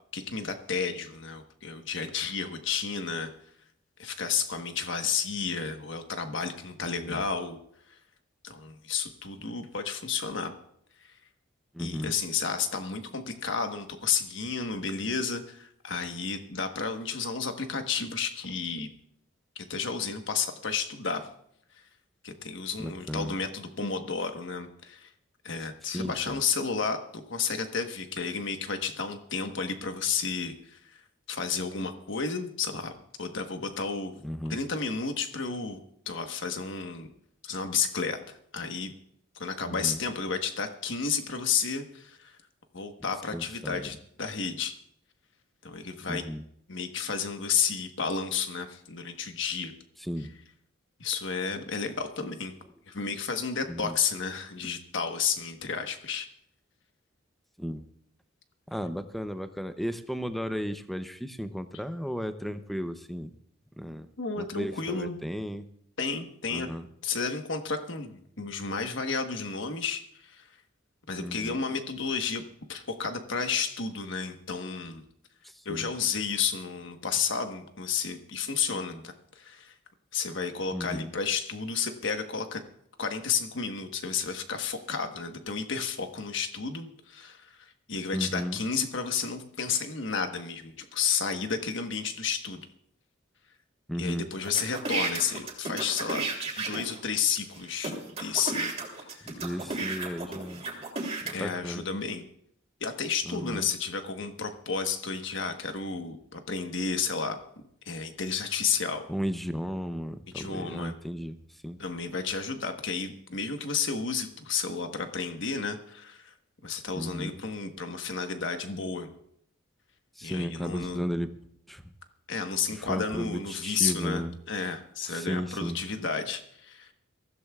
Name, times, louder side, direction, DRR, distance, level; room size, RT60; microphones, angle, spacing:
voice 1, 0.1-3.3 4.0-7.6 7.9-8.0 8.4-10.5 11.0-11.2 11.8-18.9 19.5-21.3 22.2-25.1 25.4-31.0 31.3-32.9 33.2-34.2 34.5-35.8 36.1-37.1 37.4-38.9 39.3-42.4 42.7-44.8 45.6-46.3 46.7-49.7 51.0-52.5 52.9-56.3 64.2-65.2 66.0-66.7 67.0-70.5 71.1-72.4 72.7-75.0 75.6-79.7 80.1-82.6 83.0-92.7 94.0-96.2 96.6-97.9 98.2-98.7 99.0-99.4 101.3-102.2 102.8-107.4 107.8-109.1 110.3-110.9 111.8-116.3 116.6-119.1 120.2-121.0 122.3-126.9, left 5 dB, 65° left, 6 dB, 1.3 m, -32 dB
voice 2, 11.7-12.1 22.8-23.3 25.9-26.4 34.2-34.6 39.6-40.0 43.3-43.9 46.1-46.4 50.0-50.3 53.7-53.9 57.6-57.8 58.7-63.3 63.8-64.1 64.4-65.6 66.5-66.9 71.2-71.6 75.7-75.9 78.7-79.0 80.7-81.1 88.1-88.6 93.9-94.3 99.4-100.6 101.4-101.8 103.3-103.6 109.1-111.4 111.6-111.8 116.9-117.4 120.2-121.4 121.7-121.8 122.8-124.4 125.1-125.8, equal, ahead, 9 dB, 0.6 m, -34 dB
sound 1, 94.4-97.0 97.5-97.6 97.8-101.3, right 3 dB, 30° right, 3.1 m, -33 dB
23.0 x 15.0 x 2.4 m, 0.70 s
head